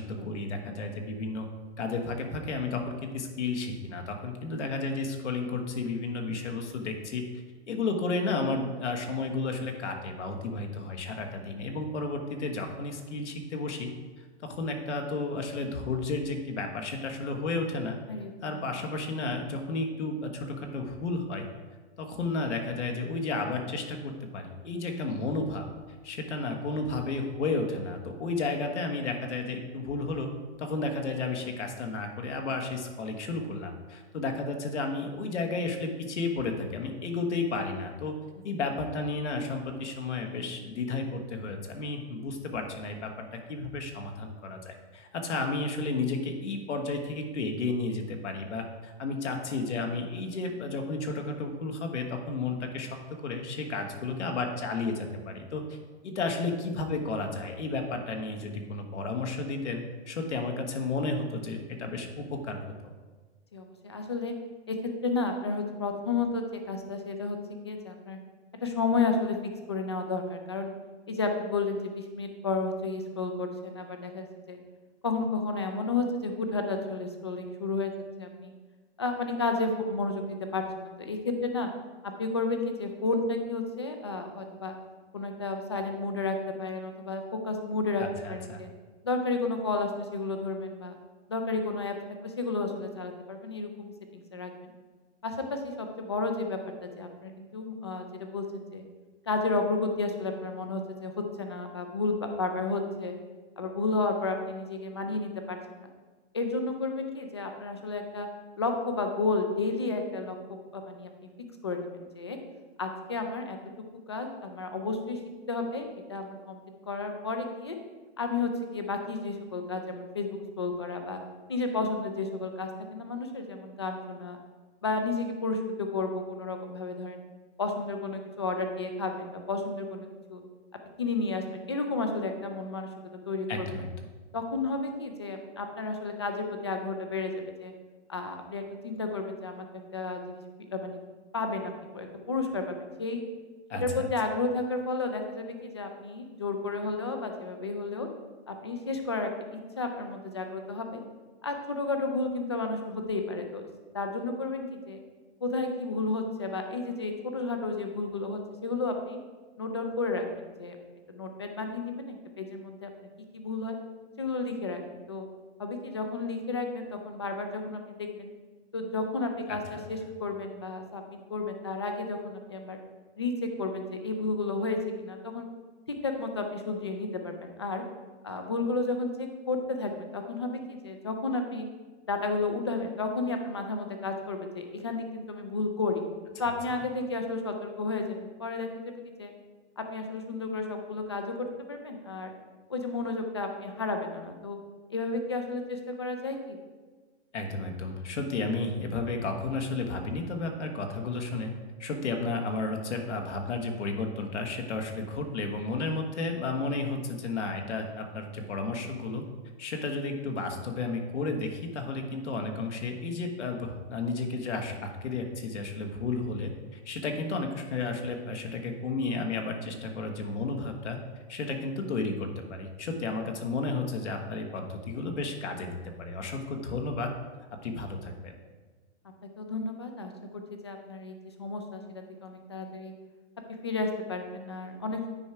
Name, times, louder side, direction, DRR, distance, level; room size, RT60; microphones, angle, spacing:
voice 1, 0.0-1.5 1.8-7.2 7.7-13.9 14.4-18.0 18.4-21.5 22.0-25.6 26.0-30.3 30.6-38.1 38.4-53.0 53.2-55.8 56.0-62.6 88.0-88.6 133.5-134.1 143.7-144.0 169.5-169.8 197.3-201.5 201.8-209.2 209.6-221.0 221.3-227.1 227.6-228.3, left 3 dB, 75° left, 3 dB, 1.4 m, -32 dB
voice 2, 18.1-18.8 52.6-52.7 63.5-64.3 64.7-64.8 65.0-67.4 67.6-68.2 68.6-69.4 69.7-70.7 71.1-74.6 75.0-77.9 78.2-78.5 79.0-81.7 82.2-84.7 85.1-88.0 88.3-88.7 89.0-91.0 91.3-91.9 92.2-94.7 95.2-98.8 99.3-101.1 101.4-103.1 103.6-105.9 106.3-108.3 108.6-110.4 110.7-111.1 111.6-112.4 112.8-113.6 114.1-115.2 115.5-116.6 116.9-117.8 118.2-121.2 121.5-124.4 124.8-127.2 127.6-130.4 131.0-132.9 133.3-133.7 134.3-137.7 138.1-139.6 139.9-140.4 140.7-141.0 141.3-143.2 143.7-148.1 148.5-151.0 151.4-153.6 153.9-155.0 155.4-159.2 159.6-160.8 161.1-162.9 163.3-163.8 164.2-165.3 165.6-168.3 168.7-172.8 173.2-175.5 175.9-177.8 178.2-181.7 182.1-186.0 186.4-189.3 189.8-192.3 192.7-194.6 194.9-196.6 229.4-230.1 230.6-232.9 233.6-235.1, left 3 dB, 25° left, 5 dB, 0.4 m, -32 dB
9.6 x 4.5 x 4.9 m, 1.3 s
hypercardioid pair, 175°, 35 cm